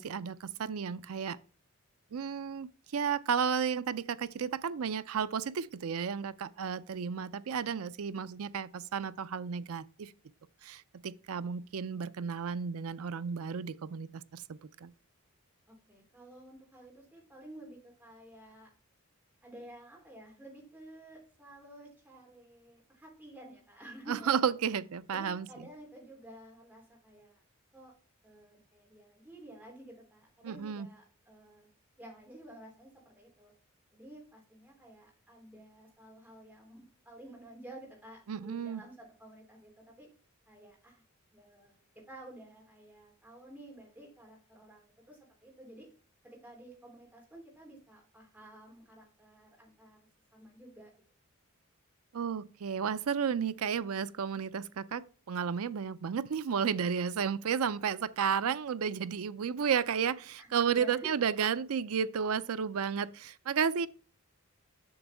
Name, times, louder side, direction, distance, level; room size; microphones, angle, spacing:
voice 1, 0.0-1.4 2.1-10.1 10.6-14.9 24.1-25.5 30.4-30.9 38.3-38.8 52.1-63.9, right 7 dB, 75° right, 0.5 m, -33 dB
voice 2, 15.7-18.7 19.4-24.5 25.1-27.4 27.7-27.9 28.2-31.7 32.0-33.5 33.9-40.1 40.5-41.0 41.3-41.8 42.1-45.9 46.2-50.9 60.4-61.1, right 1 dB, 10° right, 3.1 m, -52 dB
7.9 x 6.1 x 3.4 m
head